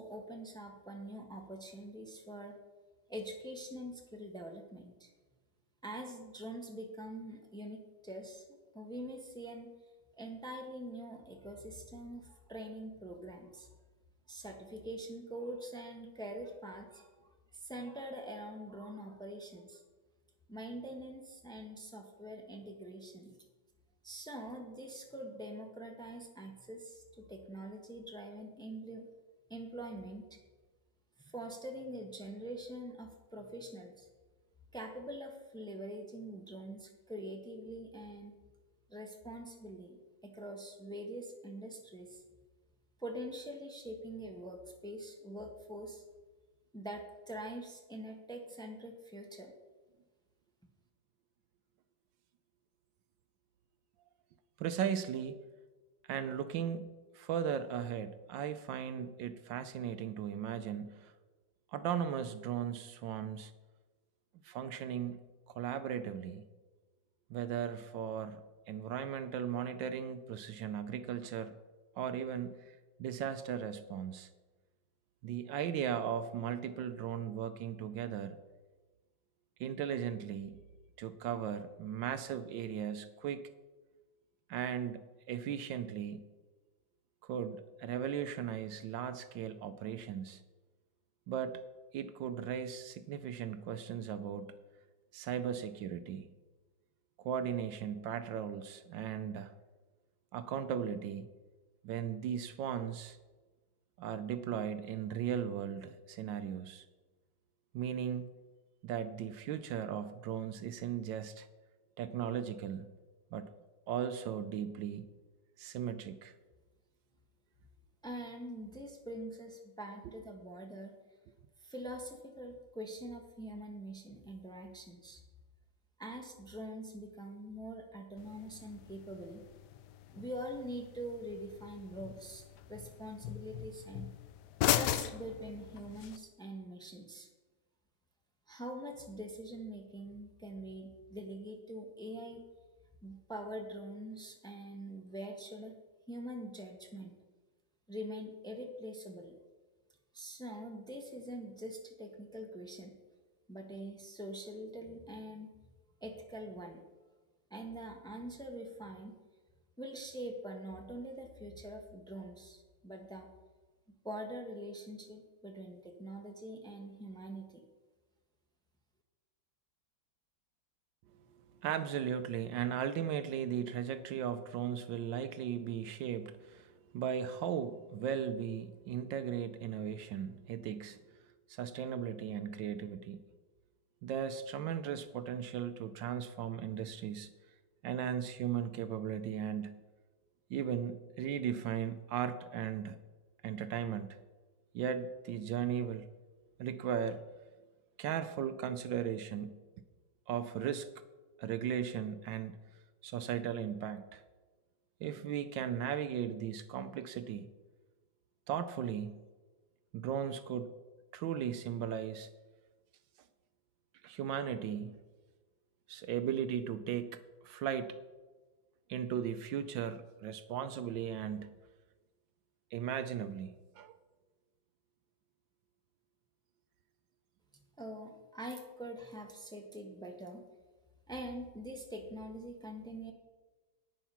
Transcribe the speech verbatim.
opens up uh, new opportunities for education and skill development. As drones become unique tests, we may see an entirely new ecosystem of training programs, certification codes, and career paths centered around drone operations, maintenance, and software integration. So, this could democratize access to technology driven employment, fostering a generation of professionals capable of leveraging drones creatively and responsibly across various industries, potentially shaping a workspace workforce that thrives in a tech centric future. Precisely, and looking further ahead, I find it fascinating to imagine autonomous drone swarms functioning collaboratively, whether for environmental monitoring, precision agriculture, or even disaster response. The idea of multiple drones working together intelligently to cover massive areas quick and efficiently could revolutionize large scale operations, but it could raise significant questions about cybersecurity, coordination, patrols, and accountability when these swans are deployed in real world scenarios, meaning that the future of drones isn't just technological but also deeply symmetric. And this brings us back to the broader philosophical question of human machine interactions. As drones become more autonomous and capable, we all need to redefine roles, responsibilities, and trust between humans and machines. How much decision making can we delegate to A I powered drones, and where should human judgment remain irreplaceable? So, this isn't just a technical question, but a societal and ethical one. And the answer we find will shape uh, not only the future of drones, but the broader relationship between technology and humanity. Absolutely, and ultimately, the trajectory of drones will likely be shaped by how well we integrate innovation, ethics, sustainability, and creativity. There's tremendous potential to transform industries, enhance human capability, and even redefine art and entertainment. Yet, the journey will require careful consideration of risk, regulation, and societal impact. If we can navigate this complexity thoughtfully, drones could truly symbolize humanity's ability to take flight into the future responsibly and imaginably. Oh, I could have said it better. And this technology continues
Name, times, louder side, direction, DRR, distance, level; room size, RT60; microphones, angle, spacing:
voice 1, 0.0-2.6 3.1-5.1 5.8-8.4 8.7-9.7 10.2-13.7 14.3-19.8 20.5-23.4 24.0-29.0 29.5-30.4 31.2-34.1 34.7-38.4 38.9-42.2 43.0-46.0 46.7-49.5 118.0-120.9 121.6-125.2 126.0-129.4 130.1-134.1 134.7-137.3 138.5-142.4 143.0-145.7 146.1-147.2 147.9-149.3 150.1-153.0 153.5-155.5 156.0-156.8 157.5-159.1 159.8-163.3 163.9-167.6 227.8-230.4 231.1-233.1, right 1 dB, 5° left, 2 dB, 1.1 m, -45 dB
voice 2, 54.6-55.4 56.1-56.9 57.1-61.1 61.7-63.5 64.4-65.2 65.6-66.5 67.3-71.6 72.0-72.6 73.0-74.3 75.2-78.4 79.6-80.6 81.0-83.5 84.5-85.0 85.3-86.3 87.2-90.4 91.3-91.6 91.9-94.5 95.1-96.3 97.2-99.5 100.3-101.3 101.8-103.2 104.0-106.8 107.7-108.3 108.8-111.5 112.0-112.9 113.3-113.5 113.9-115.1 115.6-116.3 171.1-171.3 171.6-181.0 181.5-183.2 184.0-187.3 187.8-189.8 190.5-193.0 193.4-194.2 194.7-196.1 196.6-197.2 198.0-199.6 200.3-200.9 201.4-202.6 203.0-204.2 205.0-207.5 208.5-209.2 209.9-210.7 211.1-212.3 214.0-215.0 215.9-218.0 218.9-221.6 222.7-224.0, right 9 dB, 75° right, 11 dB, 1.3 m, -37 dB
sound 1, 128.2-136.2, left 12 dB, 70° left, 1.1 m, -39 dB
10.5 x 9.2 x 5.7 m, 1.3 s
omnidirectional pair, 2.1 m